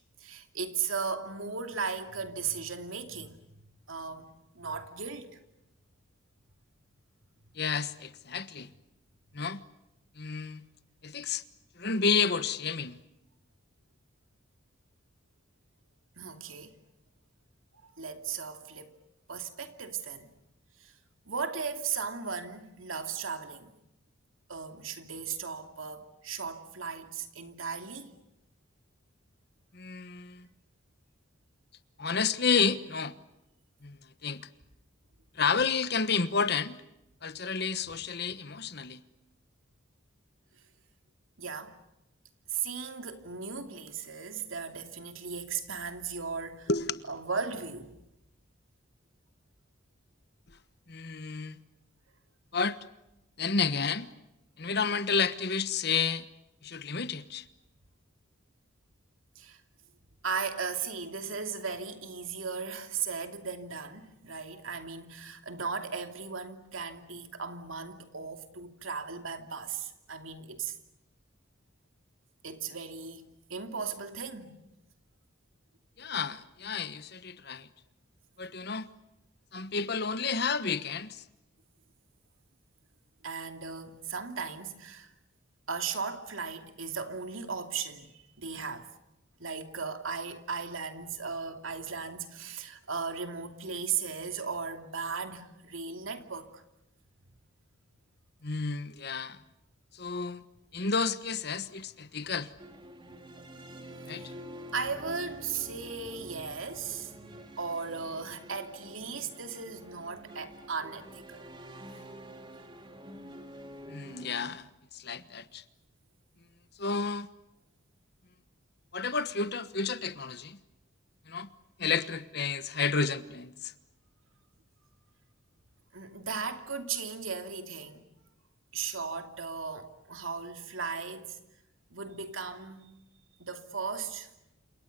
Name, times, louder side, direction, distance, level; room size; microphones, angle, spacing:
voice 1, 0.2-5.4 16.2-16.7 17.8-18.9 19.3-20.3 20.8-20.9 21.3-23.7 24.5-28.1 41.4-41.8 42.5-46.7 47.1-48.0 59.3-59.6 60.2-70.8 72.4-74.6 83.2-85.1 85.7-88.9 89.4-96.6 104.1-104.4 104.7-111.5 125.9-128.0 128.7-131.4 131.9-132.9 133.4-134.3, right 5 dB, 80° right, 2.7 m, -37 dB
voice 2, 7.5-8.7 9.3-9.6 10.2-10.7 11.0-11.4 11.8-13.0 29.7-30.5 32.0-33.1 33.8-34.5 35.3-36.8 37.2-39.0 46.7-47.0 50.9-51.6 52.5-52.8 53.4-54.1 54.6-56.2 56.6-57.4 76.0-77.7 78.4-78.9 79.5-81.2 98.4-99.4 99.9-100.4 100.7-102.5 104.1-104.3 113.9-114.7 114.9-115.6 116.8-117.3 118.9-120.6 121.3-121.5 121.8-123.7, left 5 dB, 50° left, 1.2 m, -31 dB
sound 1, 102.6-114.5, equal, 25° right, 2.5 m, -48 dB
29.5 x 28.0 x 6.8 m
head